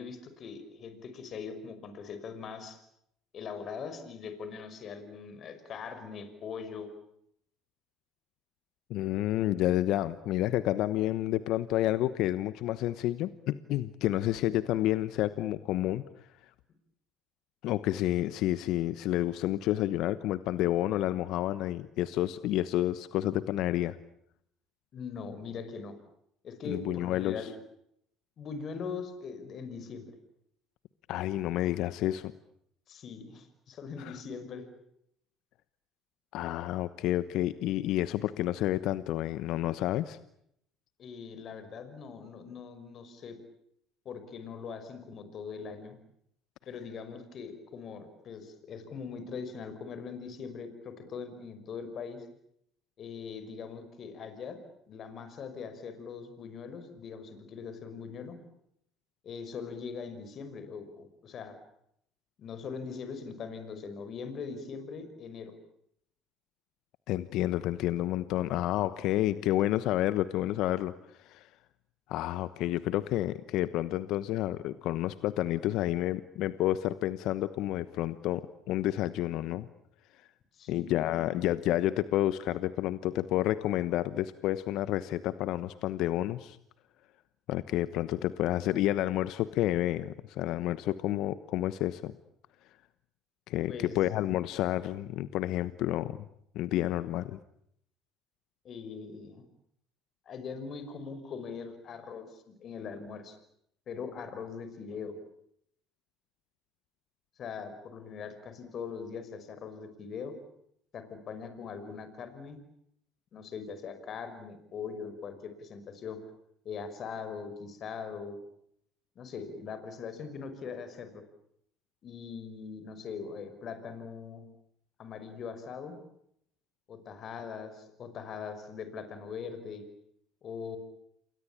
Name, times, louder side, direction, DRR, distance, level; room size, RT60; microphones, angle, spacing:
voice 1, 0.0-2.8 3.3-6.9 24.9-26.0 26.4-27.5 28.4-30.1 32.9-34.6 41.0-43.4 44.1-46.0 46.7-52.3 53.0-54.6 54.9-58.4 59.2-61.6 62.4-65.5 80.5-81.2 93.7-94.1 98.6-99.4 100.3-103.4 103.9-105.2 107.4-110.3 110.9-112.6 113.3-116.2 116.6-118.4 119.2-121.2 122.0-124.5 125.0-126.0 126.9-129.8 130.4-130.8, left 5 dB, 50° left, 10 dB, 5.6 m, -41 dB
voice 2, 8.9-16.3 17.6-24.0 26.6-27.5 31.1-32.3 34.0-34.2 36.3-40.2 67.1-71.5 72.1-79.7 80.7-86.6 87.5-92.1 93.5-96.2 96.5-97.4, left 14 dB, 65° left, 14 dB, 1.1 m, -30 dB
28.5 x 23.0 x 8.7 m, 0.73 s
hypercardioid pair, 70°, 0 cm